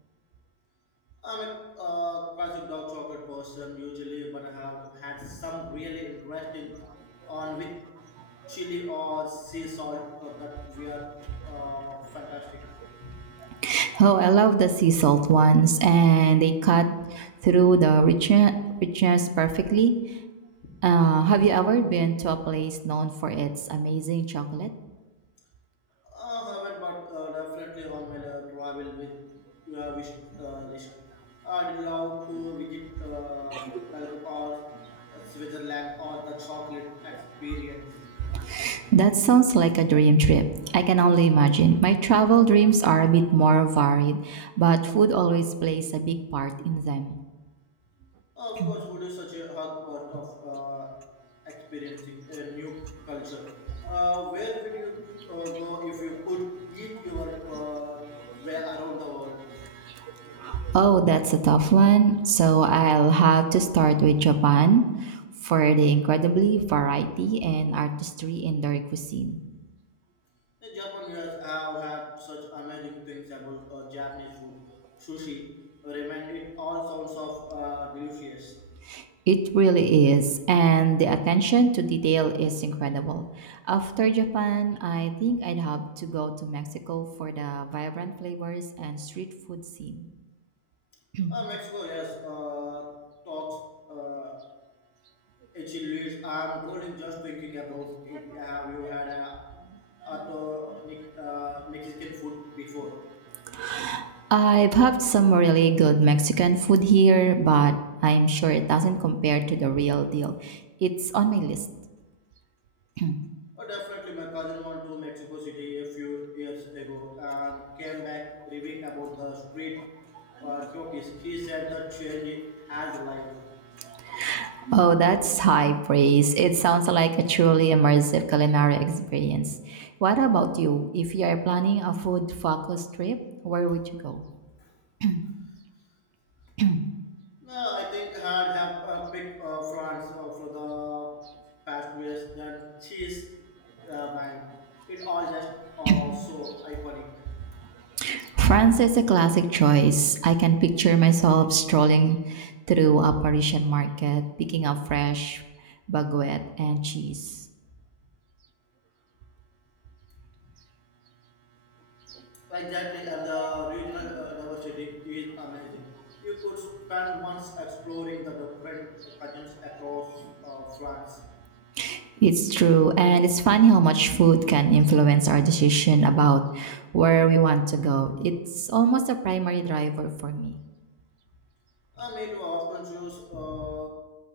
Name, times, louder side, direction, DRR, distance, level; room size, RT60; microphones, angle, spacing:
voice 1, 1.2-6.8 7.3-7.8 8.5-11.2 11.4-12.6 13.0-13.2 26.0-29.2 29.7-30.9 31.4-34.7 35.1-38.0 48.4-51.0 51.4-53.6 53.9-59.5 70.6-74.6 75.0-75.6 75.8-78.5 91.3-94.4 95.5-99.5 100.0-103.0 113.6-119.8 120.4-123.4 134.6-134.7 137.4-141.3 141.7-143.3 143.8-144.5 144.9-147.2 162.5-165.9 166.2-171.2 181.9-183.9, left 3 dB, 80° left, -3 dB, 1.4 m, -35 dB
voice 2, 13.0-18.5 18.9-20.2 20.8-24.7 33.5-33.9 35.0-35.4 38.2-47.2 48.6-48.7 59.8-69.4 78.9-90.1 91.1-91.3 103.5-111.6 113.0-113.2 120.4-120.5 123.8-133.2 133.4-134.3 135.0-135.3 136.6-136.9 145.9-146.0 148.0-155.4 155.9-157.3 162.1-162.2 171.8-180.5, right 6 dB, 75° right, 10 dB, 0.8 m, -22 dB
8.3 x 3.5 x 6.4 m, 1.2 s
omnidirectional pair, 1.2 m